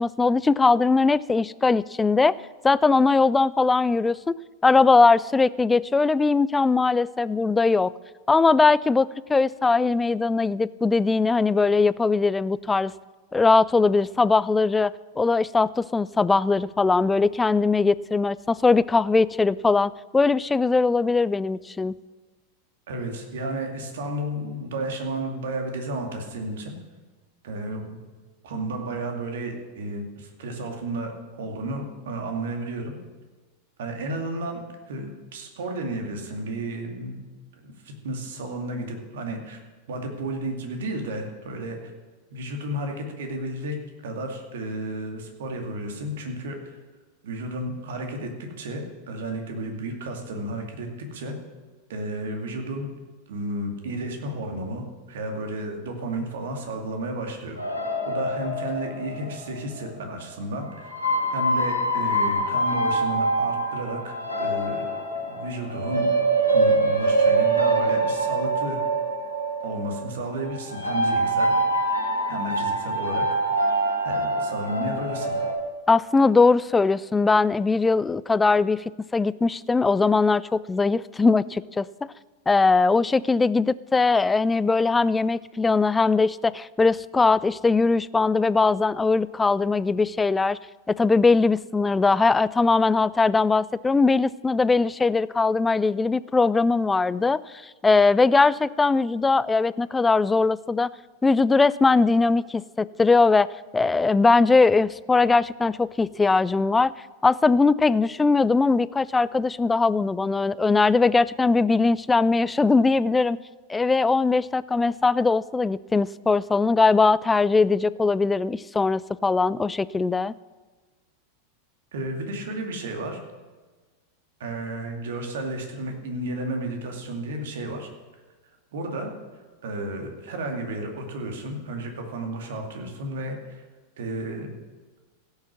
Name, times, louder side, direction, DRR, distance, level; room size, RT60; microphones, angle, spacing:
voice 1, 0.0-2.4 2.6-4.3 4.6-7.9 8.3-12.9 13.3-14.9 15.2-21.9 75.9-78.8 79.1-81.9 82.5-90.6 90.9-97.4 97.8-100.9 101.2-103.5 103.7-106.9 107.2-113.4 113.7-120.3, left 4 dB, 10° left, 19 dB, 0.3 m, -20 dB
voice 2, 22.9-26.7 27.4-28.0 28.4-31.1 31.4-33.0 33.8-34.6 34.9-37.2 37.6-39.6 39.9-41.9 42.3-43.8 44.0-46.8 47.2-51.4 51.9-52.9 53.3-57.6 58.1-60.9 61.3-64.9 65.3-66.1 66.5-68.8 69.6-71.5 72.3-73.3 74.0-75.4 121.9-123.2 124.4-127.9 128.7-129.1 129.6-133.6 134.0-134.5, right 1 dB, 60° right, 3 dB, 2.3 m, -32 dB
sound 1, 57.6-60.1 60.8-75.5, right 2 dB, 90° right, 3.0 m, -25 dB
16.0 x 7.2 x 6.2 m, 1.3 s
figure-of-eight pair, 90°, 0 cm